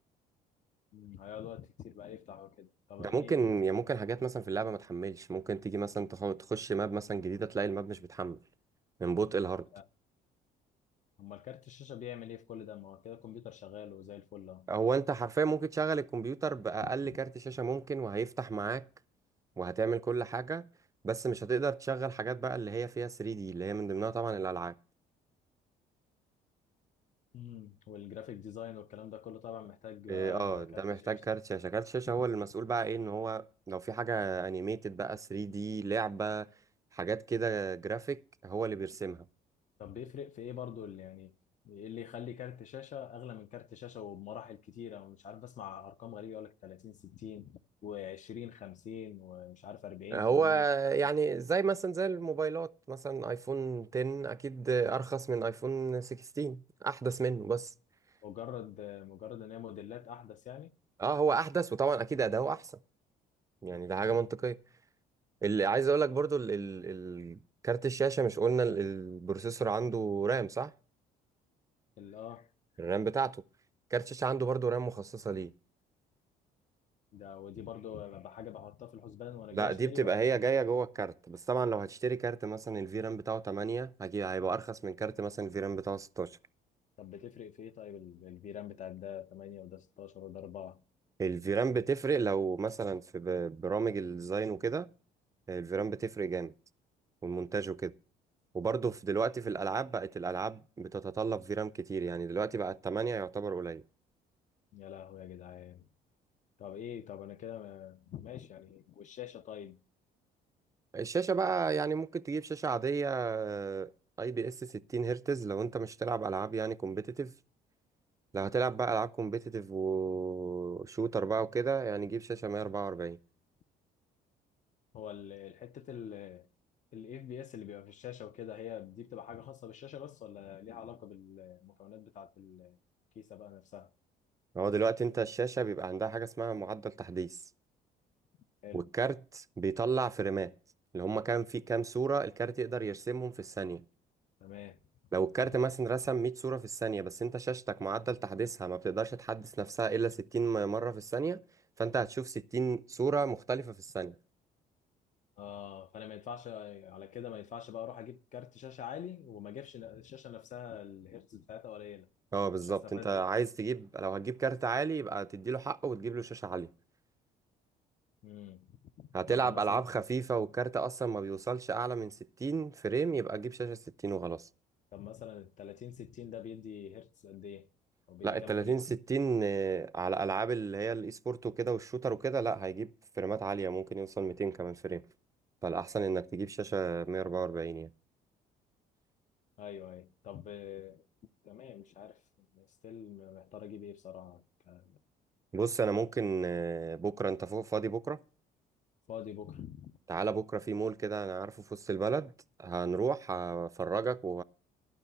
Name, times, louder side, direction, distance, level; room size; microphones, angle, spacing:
voice 1, 0.9-3.4 9.7-9.8 11.2-14.7 16.8-17.2 27.3-31.2 32.2-32.3 39.8-41.4 41.6-50.7 58.2-60.7 63.7-63.8 64.1-64.2 72.0-72.5 77.1-80.2 87.0-90.8 104.7-105.9 106.6-109.8 124.9-126.5 126.9-132.8 133.1-133.9 138.6-138.8 144.4-144.8 155.4-162.1 162.6-163.3 168.2-169.8 174.9-177.7 178.1-178.8 189.6-191.0 191.4-195.0 199.1-200.0, left 9 dB, 45° left, 0.6 m, -45 dB
voice 2, 3.0-8.4 9.0-9.7 14.7-18.8 19.6-20.7 21.0-24.8 30.1-36.5 36.9-39.3 50.1-57.7 61.0-62.7 63.6-64.6 65.4-70.7 72.8-73.4 73.9-75.5 79.5-86.4 91.2-94.9 95.5-96.5 97.2-97.9 98.5-103.8 110.9-113.9 114.2-117.3 118.3-123.2 134.5-137.4 138.7-140.5 140.9-143.8 145.1-151.4 151.8-154.2 162.3-166.7 169.1-174.5 178.2-182.9 183.2-185.0 185.6-187.9 195.5-198.2 200.1-202.3 202.6-204.4, right 5 dB, 20° right, 0.4 m, -33 dB
12.0 x 5.9 x 6.8 m
cardioid pair, 110°, 17 cm